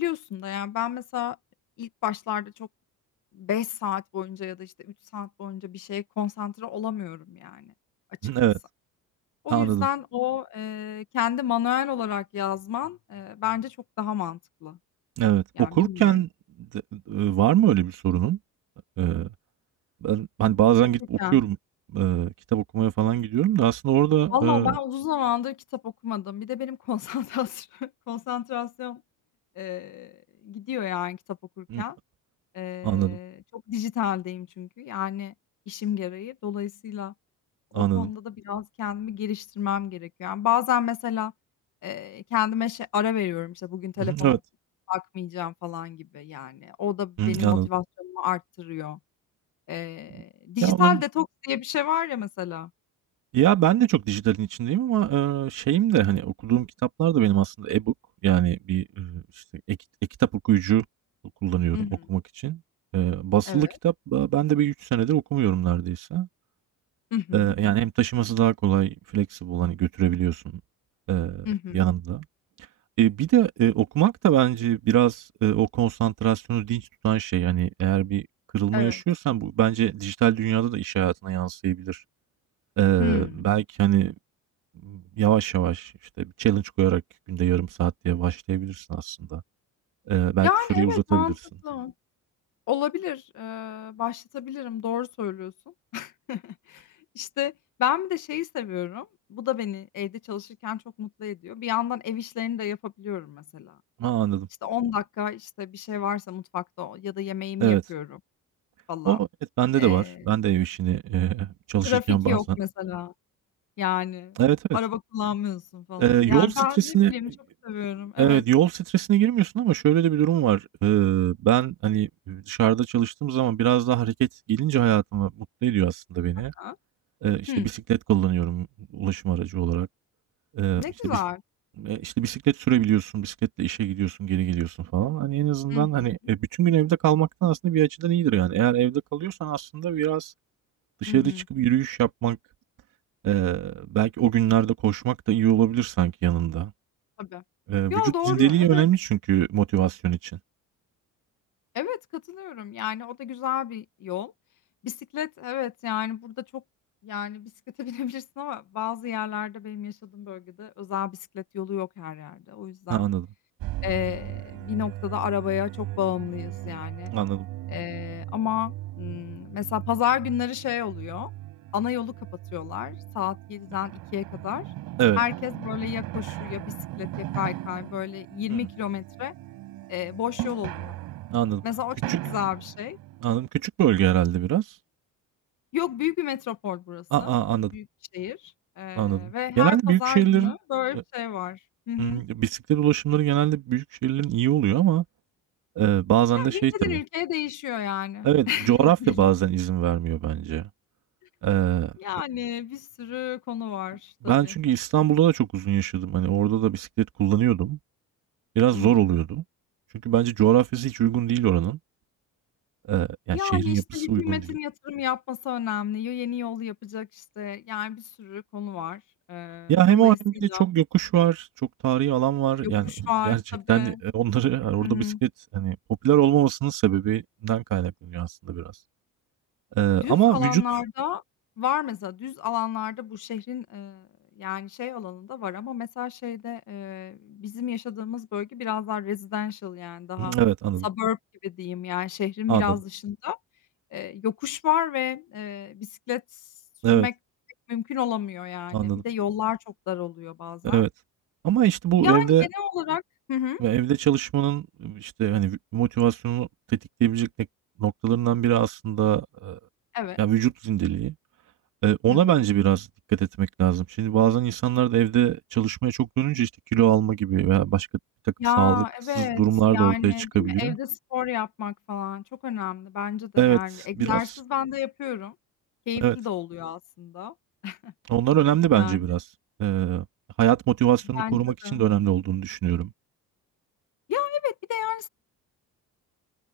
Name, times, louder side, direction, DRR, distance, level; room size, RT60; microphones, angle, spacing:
voice 1, 0.0-1.4 1.8-2.5 3.4-7.6 9.4-14.8 15.6-16.2 21.2-21.4 24.3-29.0 29.6-30.2 30.4-31.2 31.6-32.0 32.5-35.3 35.7-37.1 37.7-41.3 41.8-44.4 44.9-49.0 49.7-52.7 61.7-62.0 63.5-63.8 67.1-67.6 71.5-71.8 78.7-79.0 83.0-83.4 90.4-91.4 91.6-91.9 92.7-95.5 95.9-96.9 97.2-97.5 97.8-103.7 104.6-108.1 108.9-109.2 109.8-110.2 111.8-113.1 113.8-114.4 114.7-117.3 117.6-118.4 126.6-126.8 127.5-127.7 130.8-131.4 135.7-135.9 141.1-141.4 147.2-147.4 147.9-148.9 151.8-154.3 154.8-156.6 157.0-157.5 157.8-163.0 163.8-167.1 167.7-171.3 171.7-172.2 172.5-174.6 175.2-179.3 179.9-181.0 181.6-183.0 185.7-187.3 187.7-187.8 188.1-188.4 188.8-191.6 191.9-192.2 196.4-199.2 202.0-204.5 208.7-209.0 213.3-219.0 219.3-220.7 222.6-224.0 224.8-225.2 230.0-231.2 231.6-234.1 234.4-240.4 240.8-241.2 241.4-243.4 243.9-246.2 246.9-247.1 247.7-249.6 249.9-250.8 252.0-253.0 253.3-253.6 259.9-260.2 262.1-262.3 268.4-269.4 269.7-275.3 275.9-277.3 277.6-277.9 278.7-279.0 281.1-281.8 284.1-285.1, left 11 dB, 60° left, 1.8 m, -30 dB
voice 2, 8.2-8.6 9.5-9.9 15.2-16.3 16.7-18.4 19.0-19.3 20.0-21.6 21.9-24.8 31.7-31.8 32.8-33.2 37.7-38.1 44.0-44.4 47.2-47.7 50.6-51.0 53.3-57.9 58.2-59.2 59.7-59.8 60.2-60.8 61.4-62.6 62.9-66.3 67.3-70.4 71.1-71.5 71.7-72.2 73.0-78.3 78.5-82.0 82.8-84.1 84.8-85.9 86.2-87.0 87.3-89.4 90.1-90.5 90.8-91.3 104.0-104.5 107.6-107.8 109.0-109.3 109.6-112.6 114.4-114.8 116.0-116.5 116.8-117.3 118.2-125.3 125.6-126.5 127.2-128.7 128.9-129.9 130.5-131.2 131.8-140.3 141.0-142.4 143.2-146.7 147.7-150.3 162.9-163.3 167.1-167.5 175.0-175.2 178.5-178.6 181.3-181.6 182.1-182.2 183.2-184.6 187.1-187.7 189.0-190.5 192.0-195.0 195.8-197.0 198.2-200.7 201.4-201.9 204.2-207.8 208.5-209.4 210.0-211.8 212.9-214.4 219.7-221.5 221.8-222.9 223.2-223.4 223.7-225.8 226.0-228.7 229.7-230.6 240.2-240.9 242.5-242.8 246.8-247.1 248.7-249.0 250.6-250.9 251.4-252.5 253.6-256.5 257.0-257.3 257.8-259.6 260.2-261.1 261.8-267.9 268.6-268.8 269.2-270.8 273.4-274.2 276.0-276.2 278.1-279.2 279.6-280.0 280.4-282.9, right 12 dB, 60° right, 3.2 m, -23 dB
sound 1, 163.6-183.5, right 16 dB, 85° right, 5.4 m, -37 dB
open air
cardioid pair, 135°, 35 cm